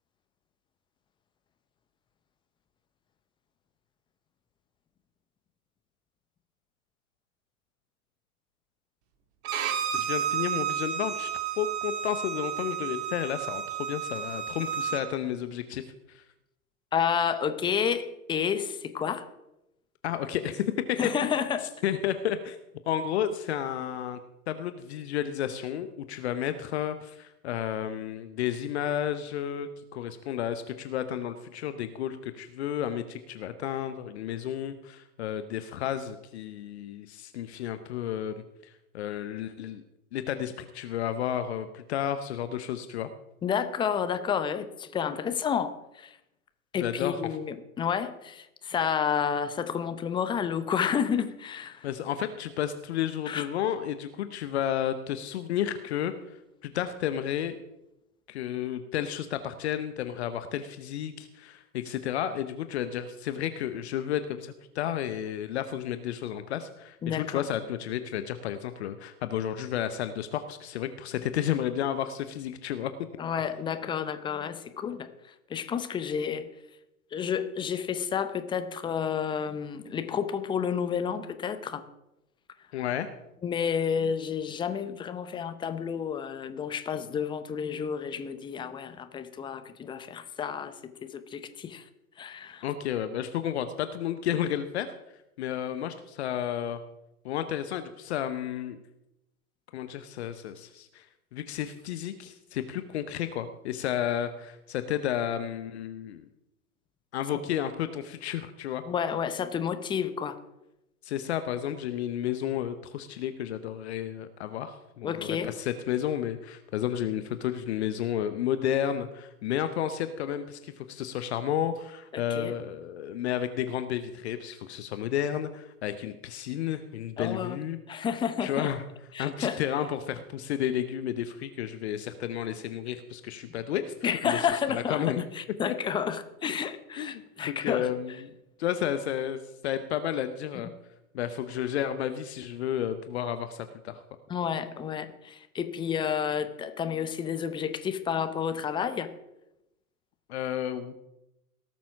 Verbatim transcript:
Je viens de finir mon vision board, je suis trop content, ça faisait longtemps que je devais le faire, et là ça rend trop bien, ça va trop me pousser à atteindre mes objectifs. Euh, ok. Et c'est quoi? Ah, ok. C'est- En gros, c'est un tableau de visualisation où tu vas mettre euh, des images euh, qui correspondent à ce que tu veux atteindre dans le futur, des goals que tu veux, un métier que tu veux atteindre, une maison, euh, des phrases qui signifient un peu euh, euh, l- l'état d'esprit que tu veux avoir euh, plus tard, ce genre de choses, tu vois. D'accord, d'accord. Ouais, super intéressant. Et puis, J'adore. ouais, ça, ça te remonte le moral ou quoi? Ouais, c'est- En fait, tu passes tous les jours devant et du coup, tu vas te souvenir que plus tard, t'aimerais que telle chose t'appartienne, t'aimerais avoir tel physique, et cetera. Et du coup, tu vas te dire, c'est vrai que je veux être comme ça plus tard et là, faut que je mette des choses en place. Et du coup, tu vois, ça va D'accord. te motiver. Tu vas te dire, par exemple, ah bah aujourd'hui, je vais à la salle de sport parce que c'est vrai que pour cet été, j'aimerais bien avoir ce physique, tu vois. Ouais, d'accord, d'accord, ouais, c'est cool. Mais je pense que j'ai je j'ai fait ça peut-être euh, les propos pour le nouvel an peut-être, Ouais. mais j'ai jamais vraiment fait un tableau euh, dont je passe devant tous les jours et je me dis ah ouais, rappelle-toi que tu dois faire ça, c'est tes objectifs. Ok, ouais, bah, je peux comprendre. C'est pas tout le monde qui aimerait le faire, mais euh, moi, je trouve ça vraiment intéressant et du coup, ça. hum, comment dire ça, ça- ça- vu que c'est physique, c'est plus concret quoi. Et ça, ça t'aide à hum, Ça, invoquer un peu ton futur, tu vois. ouais, ouais, ça te motive quoi. C'est ça, par exemple, j'ai mis une maison euh, trop stylée que j'adorerais euh, avoir. Bon, Ok, j'aurais pas cette maison, mais par exemple, j'ai mis une photo d'une maison euh, moderne, mais un peu ancienne quand même, parce qu'il faut que ce soit charmant, ok. euh, mais avec des grandes baies vitrées, parce qu'il faut que ce soit moderne, avec une piscine, une belle Oh. vue, tu vois, un petit terrain pour faire pousser des légumes et des fruits que je vais certainement laisser mourir parce que je suis pas doué, mais ce sera là quand même. D'accord, Donc, d'accord. euh, tu vois, ça, ça, ça aide pas mal à te dire, euh, bah, faut que je gère ma vie si je veux euh, pouvoir avoir ça plus tard, quoi. Ouais, ouais. Et puis, euh, t'as t'as mis aussi des objectifs par rapport au travail? Euh,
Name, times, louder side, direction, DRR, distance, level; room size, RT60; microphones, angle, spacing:
Bowed string instrument, 9.4-15.0, right 8 dB, 45° right, 1.7 m, -32 dB
voice 1, 9.9-15.8 16.1-16.2 20.0-21.4 21.8-22.6 22.9-24.2 24.5-39.8 40.1-43.1 46.8-47.2 51.8-57.6 58.3-72.9 82.7-83.1 92.6-94.9 95.4-96.8 97.2-98.8 99.7-106.3 107.1-108.8 111.0-127.8 128.4-128.8 129.2-133.9 134.2-134.4 134.7-135.2 135.6-135.7 137.0-137.1 137.5-138.3 138.6-140.7 141.1-144.0 150.3-150.9, left 10 dB, 45° left, 10 dB, 0.9 m, -32 dB
voice 2, 16.9-19.3 21.0-21.7 43.4-46.2 46.7-51.9 53.3-53.5 67.0-67.4 73.2-76.5 77.1-81.8 83.4-91.9 92.2-92.7 108.8-110.4 115.0-115.5 122.1-122.5 127.2-127.6 127.9-128.7 129.1-129.6 134.0-137.9 140.5-140.7 144.3-149.1, left 7 dB, 10° left, 10 dB, 0.7 m, -30 dB
18.0 x 7.3 x 5.7 m, 0.88 s
figure-of-eight pair, 110°, 45 cm